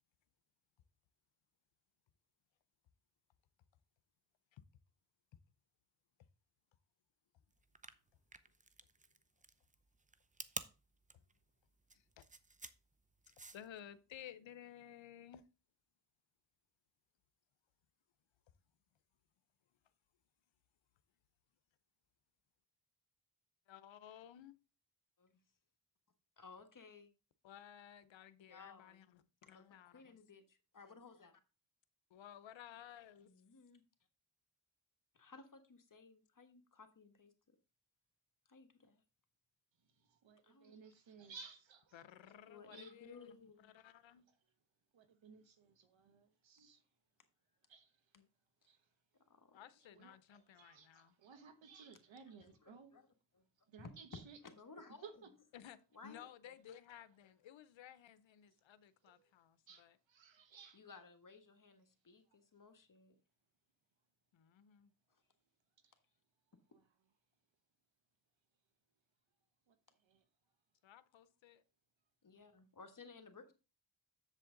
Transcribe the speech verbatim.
Sehetik deh. No. Oh, okay. What? Gotta get Yo, everybody on the clubhouse. Queen in this bitch. All right, what the hoes out? What? What else? Mm-hmm. How the fuck you save? How you copy and paste it? How you do that? What the business is? What, what it is? What the business is was? Oh, I should what? Not jump in right now. What happened to the dreadheads, bro? Did I get tricked? No, they did have them. It was dreadheads in this other clubhouse, but you gotta raise your hand and speak and some more shit. Mm-hmm. Wow. What the heck? Should I post it? Yeah. Or send it in the group.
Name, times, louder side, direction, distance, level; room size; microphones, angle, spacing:
sound 1, 7.6-13.8, right 3 dB, 15° right, 0.6 m, -50 dB
voice 1, 11.9-12.3 13.3-15.5 23.7-24.6 27.4-30.2 32.1-33.3 41.9-44.3 48.1-48.3 49.5-51.2 55.5-55.8 56.0-60.0 64.3-64.9 70.8-71.6, left 10 dB, 85° left, 0.8 m, -56 dB
voice 2, 26.4-27.1 28.4-29.1 29.5-31.4 33.2-33.8 35.1-37.3 38.4-39.0 40.4-41.0 42.5-43.7 48.6-48.7 49.3-49.6 52.2-53.1 53.3-53.4 53.8-55.5 55.9-56.5 60.7-63.1 65.1-65.2 72.2-73.5, left 4 dB, 45° left, 1.5 m, -58 dB
voice 3, 40.0-41.9 42.3-42.4 42.7-42.9 44.9-46.8 47.7-47.9 48.7-48.8 49.9-52.9 53.7-54.4 55.0-55.1 59.1-59.2 59.7-60.8 66.7-66.8 69.7-69.8 70.0-70.2, right 5 dB, 85° right, 1.2 m, -58 dB
7.5 x 7.2 x 3.8 m
cardioid pair, 60°, 44 cm